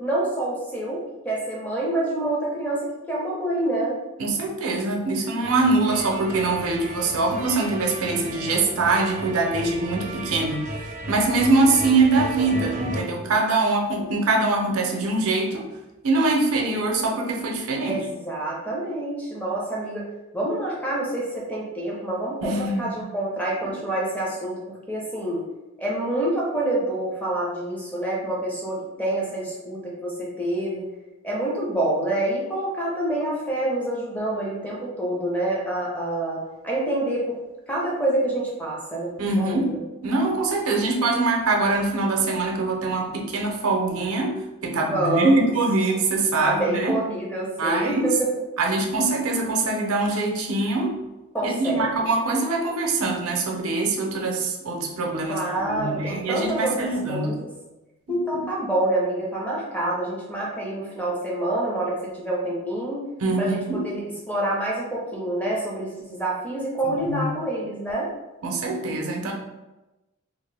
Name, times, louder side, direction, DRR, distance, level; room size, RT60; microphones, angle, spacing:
voice 1, 0.0-3.9 17.8-20.1 20.3-25.4 25.8-30.9 31.2-37.4 37.7-39.1 39.4-39.8 44.9-45.5 46.4-48.3 51.3-52.1 55.3-57.5 58.1-63.0 63.4-68.1, right 1 dB, 5° left, -4 dB, 0.6 m, -27 dB
voice 2, 4.2-10.6 11.1-15.7 16.0-18.1 22.4-22.9 39.2-39.8 40.0-47.0 47.6-48.1 48.6-51.0 51.4-57.4 58.1-58.4 63.2-63.9 66.8-67.3 68.4-69.3, right 3 dB, 80° right, 0 dB, 0.6 m, -23 dB
sound 1, 5.4-13.0, right 1 dB, 35° right, 0.5 m, -34 dB
2.9 x 2.5 x 3.3 m, 1.1 s
head